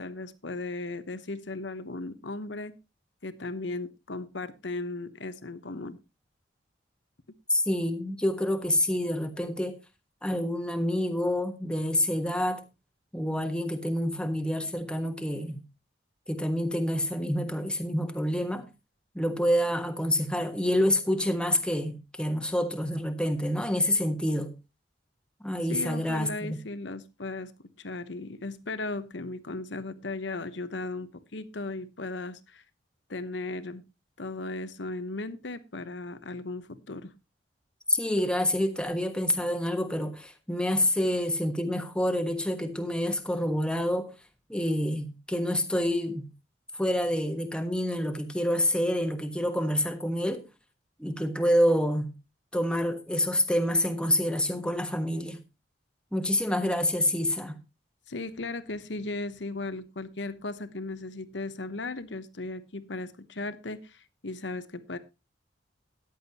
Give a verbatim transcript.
tal vez puede decírselo a algún hombre que también comparten eso en común. Sí, yo creo que sí, de repente algún amigo de esa edad o alguien que tenga un familiar cercano que, que también tenga esa misma, ese mismo problema, lo pueda aconsejar y él lo escuche más que, que a nosotros de repente, ¿no? En ese sentido. Ay, Sí, Isa, ojalá y gracias. sí los pueda escuchar y espero que mi consejo te haya ayudado un poquito y puedas tener todo eso en mente para algún futuro. Sí, gracias. Yo te- había pensado en algo, pero me hace sentir mejor el hecho de que tú me hayas corroborado eh, que no estoy fuera de, de camino en lo que quiero hacer, en lo que quiero conversar con él y que puedo tomar esos temas en consideración con la familia. Muchísimas gracias, Isa. Sí, claro que sí, Jess, igual cualquier cosa que necesites hablar, yo estoy aquí para escucharte y sabes que puedes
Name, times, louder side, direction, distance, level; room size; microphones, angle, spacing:
voice 1, 0.0-2.8 3.2-6.0 25.7-32.6 33.1-33.8 34.2-37.1 58.1-65.0, left 2 dB, 75° left, 1.1 m, -36 dB
voice 2, 7.5-9.7 10.2-12.6 13.1-15.6 16.3-18.7 19.1-24.5 25.4-26.6 37.9-44.1 44.5-46.3 46.8-50.4 51.0-52.1 52.5-55.4 56.1-57.6, left 1 dB, 5° left, 1.3 m, -27 dB
14.0 x 10.0 x 2.9 m
head